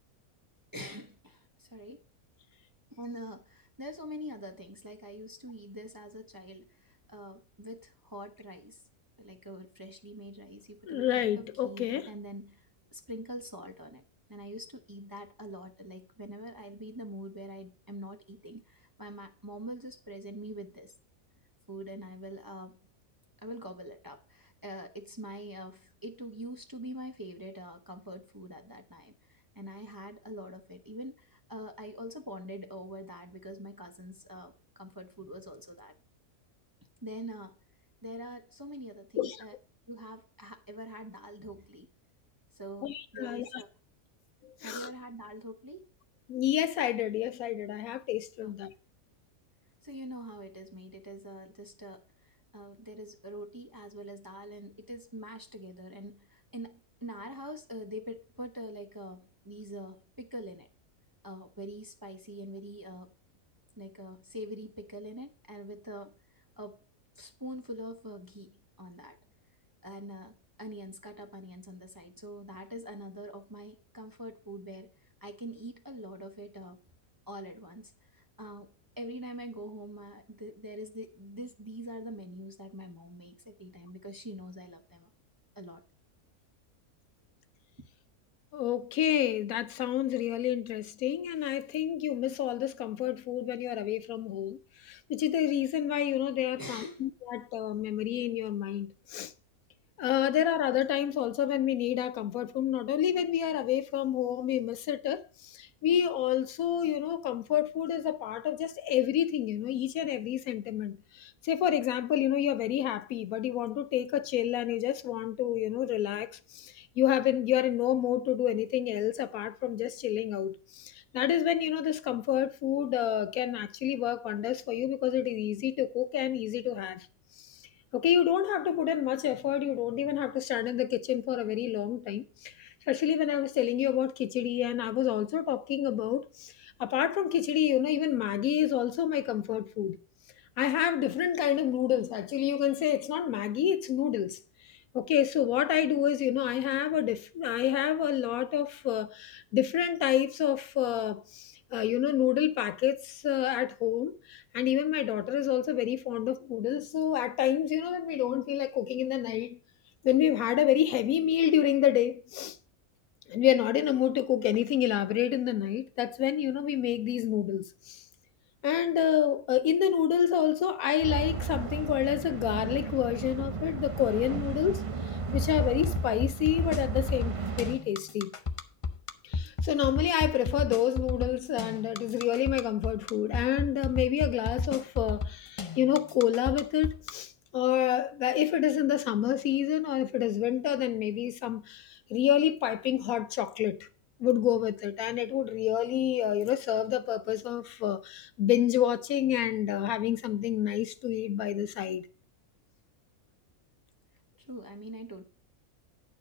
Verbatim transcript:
Sorry. And uh, there are so many other things. Like I used to eat this as a child uh, with hot rice, like a freshly made rice. You put a bit Right. of ghee Okay. and then sprinkle salt on it. And I used to eat that a lot. Like whenever I'll be in the mood where I am not eating, my ma- mom will just present me with this food, and I will uh, I will gobble it up. Uh, it's my uh, f- it used to be my favorite uh, comfort food at that time, and I had a lot of it. Even uh, I also bonded over that because my cousin's uh, comfort food was also that. Then uh, there are so many other things. Uh, you have ha- ever had dal dhokli? So there Yeah, is. yeah. A, have you ever had dal dhokli? Yes, I did. Yes, I did. I have tasted that. Okay. So you know how it is made. It is uh, just a uh, there is roti as well as dal, and it is mashed together. And in in our house, uh, they put, put uh, like uh, these uh, pickle in it, uh, very spicy and very uh, like a savory pickle in it, and with a a spoonful of uh, ghee on that, and uh, onions, cut up onions on the side. So that is another of my comfort food where I can eat a lot of it uh, all at once. Uh, every time I go home, uh, th- there is the, this. These are the menus that my mom makes every time because she knows I love them a lot. Okay, that sounds really interesting. And I think you miss all this comfort food when you're away from home, which is the reason why, you know, they are transferring that uh, memory in your mind. Uh, there are other times also when we need our comfort food. Not only when we are away from home, we miss it. uh, We also, you know, comfort food is a part of just everything, you know, each and every sentiment. Say, for example, you know, you're very happy, but you want to take a chill and you just want to, you know, relax. You have in, you're in no mood to do anything else apart from just chilling out. That is when, you know, this comfort food uh, can actually work wonders for you because it is easy to cook and easy to have. Okay, you don't have to put in much effort. You don't even have to stand in the kitchen for a very long time. Especially when I was telling you about khichdi, and I was also talking about, apart from khichdi, you know, even Maggi is also my comfort food. I have different kind of noodles. Actually, you can say it's not Maggi, it's noodles. Okay, so what I do is, you know, I have a diff- I have a lot of uh, different types of uh, uh, you know noodle packets uh, at home, and even my daughter is also very fond of noodles. So at times, you know, when we don't feel like cooking in the night, when we've had a very heavy meal during the day, and we are not in a mood to cook anything elaborate in the night, that's when, you know, we make these noodles. And uh, uh, in the noodles also, I like something called as a garlic version of it, the Korean noodles, which are very spicy but at the same time very tasty. So normally I prefer those noodles, and it is really my comfort food. And uh, maybe a glass of, uh, you know, cola with it. Or uh, if it is in the summer season, or if it is winter, then maybe some really piping hot chocolate would go with it, and it would really, uh, you know, serve the purpose of uh, binge watching and uh, having something nice to eat by the side. True. I mean, I don't.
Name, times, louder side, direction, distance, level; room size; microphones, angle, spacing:
voice 1, 0.7-2.0 3.0-8.8 9.2-14.0 14.3-20.9 21.7-22.9 23.4-35.9 37.0-37.6 38.0-39.6 39.9-41.9 42.5-43.7 44.6-45.8 48.4-48.5 49.8-60.7 61.2-63.1 63.8-66.8 67.2-69.2 69.8-74.9 75.2-76.8 77.3-85.1 85.6-85.8 87.8-87.9 96.6-97.1 204.5-205.2, equal, 15° right, 0.8 m, -44 dB
voice 2, 10.9-12.1 39.2-39.4 42.8-43.6 44.6-44.9 46.3-48.7 88.5-99.3 100.0-127.1 127.9-140.0 140.6-144.4 144.9-159.6 160.0-162.6 163.3-168.0 168.6-174.8 175.3-178.3 179.2-193.9 194.2-202.1, left 11 dB, 75° left, 1.1 m, -28 dB
sound 1, 171.0-177.8, right 5 dB, 40° right, 0.5 m, -34 dB
sound 2, 175.3-187.1, left 4 dB, 50° left, 0.3 m, -32 dB
9.6 x 4.5 x 6.2 m
omnidirectional pair, 1.5 m